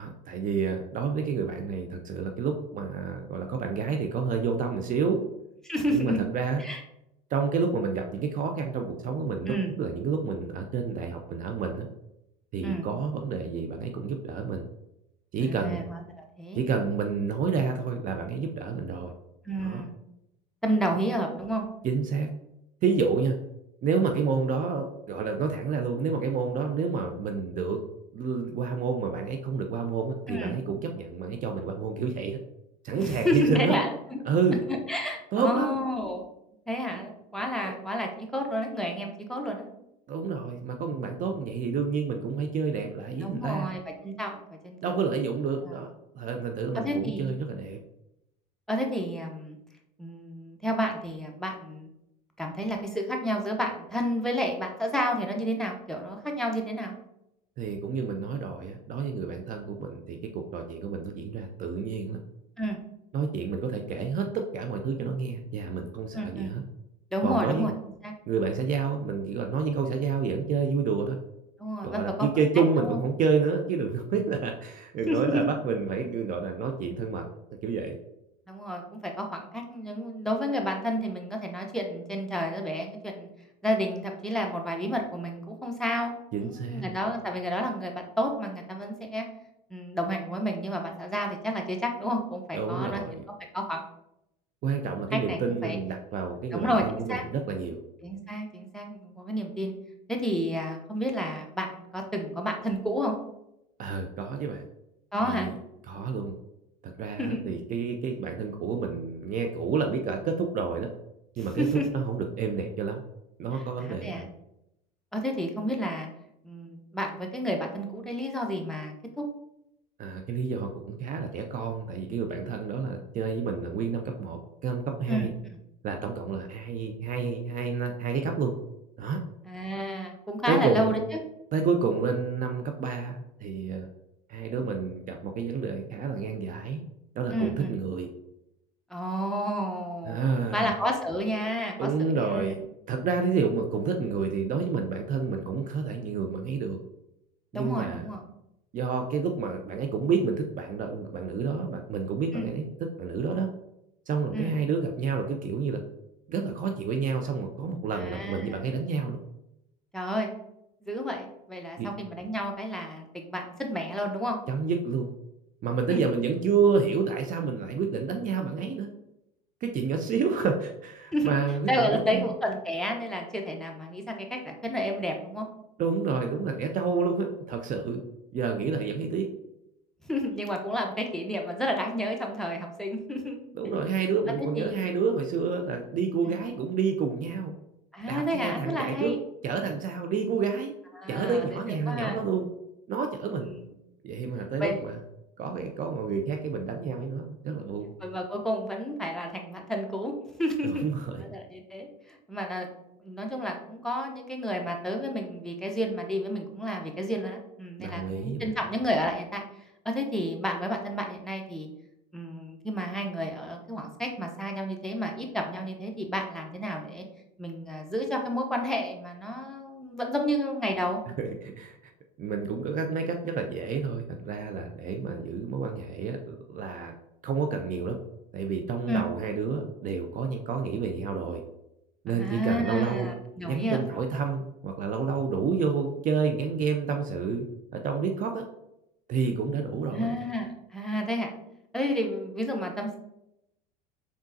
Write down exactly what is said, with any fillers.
Ờ, tại vì, à, đối với cái người bạn này thực sự là cái lúc mà, gọi là, có bạn gái thì có hơi vô tâm một xíu, nhưng mà thật ra á, trong cái lúc mà mình gặp những cái khó khăn trong cuộc sống của mình, lúc Ừm. là những cái lúc mình ở trên đại học mình ở mình á, thì Ừm. có vấn đề gì bạn ấy cũng giúp đỡ mình. Chỉ cần À, hóa ra là thế. chỉ cần mình nói ra thôi là bạn ấy giúp đỡ mình rồi, đó. Ừm, tâm đầu ý hợp, đúng không? Chính xác. Thí dụ nha, nếu mà cái môn đó, gọi là, nói thẳng ra luôn, nếu mà cái môn đó nếu mà mình được l qua môn mà bạn ấy không được qua môn á, thì bạn Ừm. ấy cũng chấp nhận bạn ấy cho mình qua môn, kiểu vậy á, sẵn sàng hy sinh Thế lắm. hả? Ừ, tốt lắm. Ồ! Thế hả? Quá là quá là chí cốt luôn á, người anh em chí cốt luôn á. Đúng rồi, mà có bạn tốt như vậy thì đương nhiên mình cũng phải chơi đẹp lại với Đúng người ta. rồi, phải trân trọng, phải trân Đâu trọng. có lợi dụng được, Ờ. đó, th thành thử là Ơ, mình thế cũng thì chơi rất là đẹp. ơ, thế thì, ờm, ừm, theo bạn thì, à, bạn cảm thấy là cái sự khác nhau giữa bạn thân với lại bạn xã giao thì nó như thế nào? Kiểu, nó khác nhau như thế nào? Thì cũng như mình nói rồi á, đối với người bạn thân của mình thì cái cuộc trò chuyện của mình nó diễn ra tự nhiên lắm. Ừm. Nói chuyện mình có thể kể hết tất cả mọi thứ cho nó nghe và mình không Ừm, sợ gì ừm. hết. Đúng Còn rồi, đối đúng với rồi, chính xác. người bạn xã giao á, mình chỉ, gọi là, nói những câu xã giao, giỡn chơi, vui đùa thôi. Đúng rồi, Gọi vẫn là, phải có kêu khoảng chơi cách, chung mình đúng cũng không? hổng chơi nữa, chứ đừng nói là đừng nói là bắt mình phải, kiểu, gọi là, nói chuyện thân mật, ờ, kiểu vậy. Đúng rồi, cũng phải có khoảng cách. Giống đối với người bạn thân thì mình có thể nói chuyện trên trời dưới bể, cái chuyện gia đình, thậm chí là một vài bí mật của mình cũng không sao. Chính Ừm, xác. người đó tại vì người đó là người bạn tốt mà người ta vẫn sẽ, ừm, đồng hành cùng với mình. Nhưng mà bạn xã giao thì chắc là chưa chắc, đúng không? Cũng phải Đúng có nói chuyện rồi. cũng phải có khoảng Quan trọng là cái cách niềm này cũng tin phải mình đặt vào cái người đúng bạn rồi, thân chính của xác. mình rất là nhiều. Chính xác, chính xác, cũng có cái niềm tin. Thế thì, à, không biết là bạn có từng có bạn thân cũ không? Ờ, có chứ bạn. Có hả? Thì có luôn. Thật ra á thì cái cái bạn thân cũ của mình nghe cũ là biết là kết thúc rồi đó, nhưng mà cái kết thúc nó hổng được êm đẹp cho lắm, nó có vấn À, thế đề à? hơn. Ơ, thế thì không biết là, ừm, bạn với cái người bạn thân cũ đấy lý do gì mà kết thúc? À, cái lý do cũng khá là trẻ con, tại vì cái người bạn thân đó là chơi với mình là nguyên năm cấp một, năm cấp Ừm, hai, ừm. là tổng cộng là hai hai hai n hai cái cấp luôn, đó. À, cũng khá Cuối là lâu cùng đấy chứ. tới cuối cùng lên năm cấp ba thì, ờ, hai đứa mình gặp một cái vấn đề khá là nan giải, đó là Ừm, cùng thích ừm. người. Ồ! Cũng khá là À. khó xử nha, khó xử Đúng nha. rồi. Thật ra thí dụ mà cùng thích người thì đối với mình, bạn thân mình cũng có thể nhường bạn ấy được. Đúng Nhưng rồi, đúng mà rồi. do cái lúc mà bạn ấy cũng biết mình thích bạn đó bạn nữ đó, bạn mình cũng biết bạn Ừm. ấy thích bạn nữ đó đó, xong rồi cái Ừm. hai đứa gặp nhau là, cái kiểu như là, rất là khó chịu với nhau, xong rồi có một lần là mình với bạn À! ấy đánh nhau luôn. Trời ơi! Dữ vậy! Vậy là sau Thì khi mà đánh nhau cái là tình bạn sứt mẻ luôn, đúng không? Chấm dứt luôn. Mà mình tới giờ mình vẫn chưa hiểu tại sao mình lại quyết định đánh nhau bạn ấy nữa. Cái chuyện nhỏ xíu à, mà quyết Chắc là định lúc đánh đấy nhau. cũng còn trẻ nên là chưa thể nào mà nghĩ ra cái cách giải quyết nó êm đẹp, đúng không? Đúng rồi, đúng là trẻ trâu luôn á, thật sự, giờ nghĩ lại vẫn thấy tiếc. Nhưng mà cũng là một cái kỷ niệm mà rất là đáng nhớ trong thời học sinh. Đúng rồi, hai đứa Ơ, mình thế còn nhớ thì hai đứa hồi xưa á là đi cua Ừm. gái cũng đi cùng nhau, À, đạp thế xe hả? Rất thằng là chạy trước, hay! chở thằng sau đi cua gái, chở tới À, dễ nhỏ thương nhà quá thằng nhỏ ha! đó luôn, nó chở mình. Ừm. Vậy mà tới lúc Vậy mà có cái có một người khác cái mình đánh nhau với nó, rất là buồn. Và và cuối cùng vẫn phải là thành bạn thân cũ. Đúng rồi. Hóa ra là như thế. Mà là nói chung là cũng có những cái người mà tới với mình vì cái duyên mà đi với mình cũng là vì cái duyên luôn á. Ừm, nên là Đồng ý cũng với trân bạn. trọng những người ở lại hiện tại. Ơ, thế thì bạn với bạn thân bạn hiện nay thì, ừm, khi mà hai người ở cái khoảng cách mà xa nhau như thế, mà ít gặp nhau như thế thì bạn làm thế nào để mình, à, giữ cho cái mối quan hệ mà nó vẫn giống như ngày đầu? Mình cũng có cách mấy cách rất là dễ thôi. Thật ra là để mà giữ mối quan hệ á là không có cần nhiều lắm, tại vì trong Ừm. đầu hai đứa đều có nh có nghĩ về nhau rồi. Nên chỉ cần lâu lâu À, mình đồng nhắn ý rồi. tin hỏi thăm, hoặc là lâu lâu rủ vô chơi gắn game tâm sự ở trong Discord á, thì cũng đã đủ rồi. À, à, thế hả? Ơ, thế thì ví dụ mà tâm s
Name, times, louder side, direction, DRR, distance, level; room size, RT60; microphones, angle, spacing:
voice 1, 0.0-5.2 5.9-6.6 7.3-11.9 12.5-14.7 15.3-15.8 16.6-19.1 19.6-19.9 21.8-22.3 22.8-23.4 23.8-27.8 28.1-32.4 32.8-33.8 34.3-34.6 35.3-35.7 37.6-37.7 40.1-43.7 44.8-45.9 46.1-47.8 57.6-62.2 63.1-66.6 67.2-67.7 68.3-71.2 71.8-77.3 77.6-78.0 86.3-86.8 92.5-93.2 94.6-97.8 103.8-104.7 105.2-105.5 105.9-106.3 106.8-110.9 111.4-113.0 113.4-114.3 120.0-125.3 125.8-128.6 129.0-129.2 130.5-130.9 131.5-133.9 134.3-136.8 137.2-138.1 140.1-140.7 141.8-146.8 147.5-148.1 148.7-152.7 153.0-153.5 154.1-155.8 156.3-159.2 161.8-161.9 164.5-165.1 165.6-168.9 169.6-172.3 175.8-178.0 178.3-179.3 183.5-187.5 188.1-189.1 189.4-190.7 191.1-192.5 192.9-193.5 194.0-195.0 195.4-197.9 200.6-201.2 207.8-208.5 221.2-221.8 222.2-226.9 227.2-228.0 228.3-231.4 232.0-233.1 233.4-237.5 237.7-238.4 239.1-240.2, right 5 dB, 40° right, 5 dB, 0.5 m, -29 dB
voice 2, 5.6-6.2 6.6-6.8 9.5-9.7 12.6-12.9 15.4-16.6 19.4-19.9 20.6-21.7 30.3-30.6 33.0-34.2 34.7-36.2 36.7-39.7 43.2-44.8 45.6-45.7 46.7-47.3 48.7-49.6 50.0-51.9 52.4-56.9 62.6-62.8 66.1-66.5 67.1-67.7 68.0-68.1 71.6-72.3 72.8-73.0 75.1-75.4 78.5-83.3 83.6-89.2 89.7-93.0 93.5-93.8 95.1-95.8 96.5-96.8 97.1-97.2 98.0-99.7 100.1-103.1 105.1-105.5 107.2-107.4 111.6-111.9 113.5-114.3 115.1-116.1 116.4-119.2 125.1-125.3 129.5-131.2 137.3-137.8 138.9-142.5 147.5-148.2 152.3-152.5 154.3-154.5 157.9-158.6 159.9-160.3 160.8-164.4 165.9-166.0 171.1-171.3 171.7-175.5 180.1-183.4 184.4-184.7 186.2-186.4 187.9-189.2 190.9-191.6 191.9-192.2 193.4-193.6 194.6-194.8 198.0-200.1 200.4-200.9 201.2-202.7 203.0-209.4 209.8-211.7 212.1-217.0 217.4-221.0 228.9-229.0 232.1-234.0 239.9-241.4 241.7-243.0, equal, ahead, 1 dB, 0.8 m, -31 dB
3.7 x 3.6 x 2.6 m, 0.82 s
hypercardioid pair, 80°, 21 cm